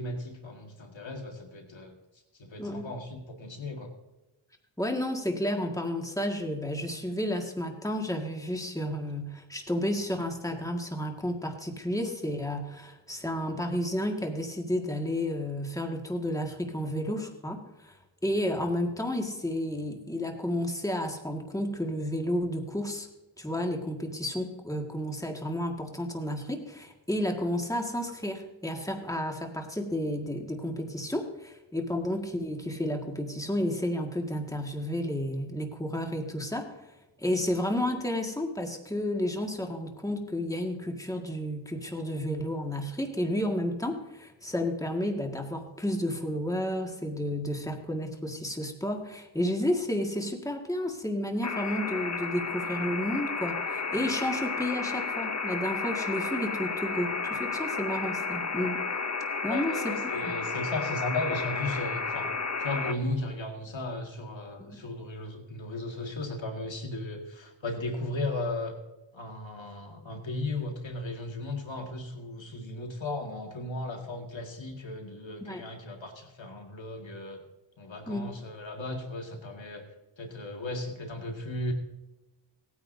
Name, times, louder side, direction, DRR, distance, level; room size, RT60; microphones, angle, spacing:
voice 1, 0.0-1.9 2.4-3.9 59.5-68.7 69.1-77.4 77.8-79.8 80.2-81.7, left 2 dB, 75° left, 2 dB, 2.0 m, -36 dB
voice 2, 2.6-2.9 4.8-18.0 18.2-23.1 23.4-36.7 37.2-58.8 59.4-60.0 60.2-60.3 64.6-64.8 75.5-75.6 78.1-78.3, left 1 dB, 5° left, 3 dB, 1.8 m, -31 dB
sound 1, 51.4-62.9, left 4 dB, 35° left, 0.7 m, -32 dB
18.0 x 9.4 x 2.7 m, 1.0 s
cardioid pair, 40°, 46 cm